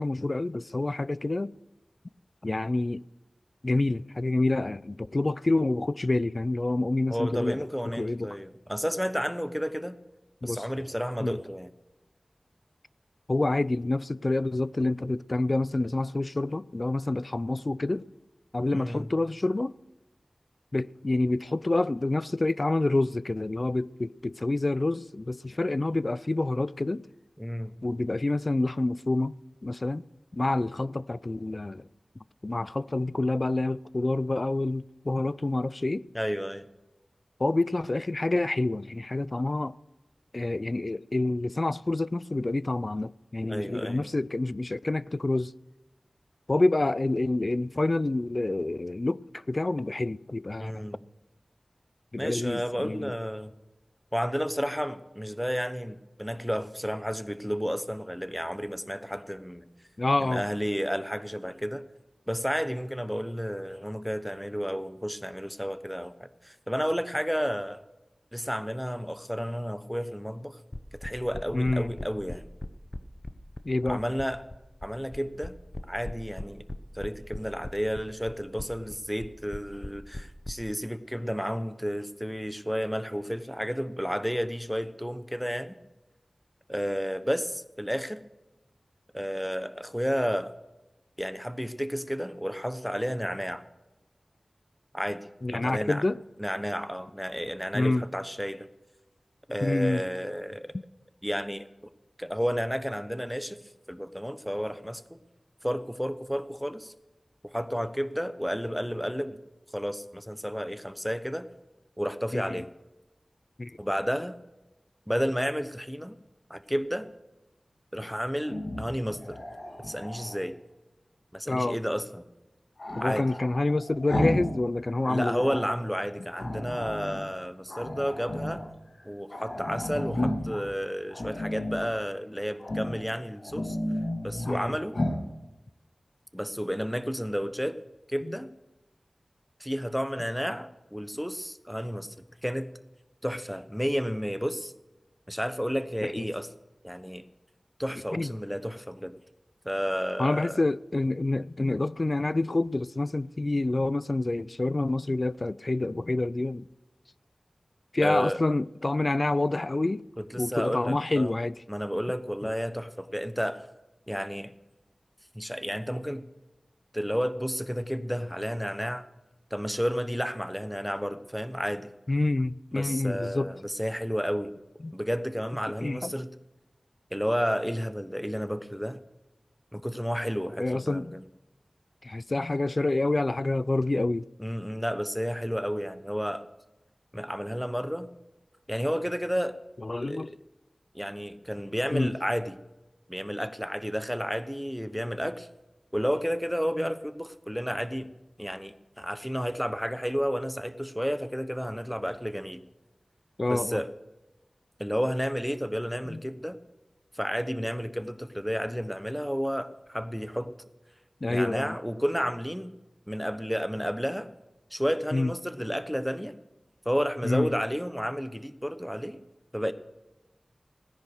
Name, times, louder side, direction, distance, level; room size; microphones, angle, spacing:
voice 1, 0.0-1.5 2.4-3.0 3.6-7.6 8.0-8.4 10.4-10.8 11.2-11.4 13.3-18.1 18.5-19.7 20.7-27.0 27.8-29.4 29.6-30.0 30.3-31.9 32.4-36.1 37.4-39.8 40.3-45.5 46.5-50.9 52.1-53.1 60.0-60.4 71.5-71.9 73.7-74.0 95.4-96.2 97.7-98.1 99.6-100.0 112.3-112.6 113.6-113.8 121.5-121.8 123.0-125.4 134.5-134.8 138.2-138.4 146.0-146.3 148.1-148.3 150.2-156.6 157.9-160.0 160.4-161.6 172.1-173.5 174.8-174.9 175.8-176.1 180.6-181.2 182.0-184.3 189.8-190.3 191.9-192.1 196.8-196.9 203.4-203.8 206.0-206.2 211.2-211.8 215.1-215.3 217.2-217.6, left 2 dB, 50° left, 0.4 m, -27 dB
voice 2, 7.1-10.0 10.4-11.7 18.7-19.1 27.4-27.8 36.1-36.7 43.5-44.1 50.6-51.0 52.2-53.5 54.1-59.7 60.2-61.8 62.3-67.8 68.3-70.5 71.0-72.4 73.9-74.4 74.8-75.5 75.9-76.7 76.9-85.8 86.7-88.2 89.1-90.5 91.2-93.6 94.9-95.3 95.5-96.0 96.4-98.7 99.5-100.7 101.2-101.6 102.2-103.6 103.9-105.2 105.6-106.9 107.4-109.4 109.7-111.5 112.0-112.7 113.8-114.4 115.1-116.2 116.5-117.1 117.9-119.4 119.8-120.6 121.3-122.2 123.0-123.3 125.1-128.6 129.0-133.8 134.2-135.0 136.3-137.8 138.1-138.5 139.6-142.1 142.4-142.7 143.2-144.7 145.3-146.5 146.8-147.3 147.8-149.2 149.6-150.6 158.0-158.4 160.2-161.3 161.7-163.7 164.1-164.5 165.3-166.2 166.9-169.1 169.5-171.9 172.7-174.5 174.9-176.3 177.1-179.0 179.7-181.2 184.4-186.5 187.1-188.1 188.7-189.6 190.0-190.4 190.9-192.6 193.1-195.5 195.9-198.1 198.4-202.6 203.5-203.9 204.8-206.6 207.1-210.6 211.3-212.7 213.1-214.3 214.7-216.3 216.8-219.2 219.5-219.7, equal, ahead, 1.0 m, -31 dB
sound 1, 70.7-80.5, left 1 dB, 30° left, 0.9 m, -38 dB
Growling, 118.4-120.4 122.8-124.6 124.9-125.8 126.3-127.2 127.7-128.7 129.0-129.1 129.3-130.6 131.1-131.9 132.6-133.0 133.4-134.6 134.9-135.2, left 1 dB, 70° left, 2.0 m, -33 dB
17.0 x 10.0 x 6.4 m
wide cardioid pair, 55°, 0 cm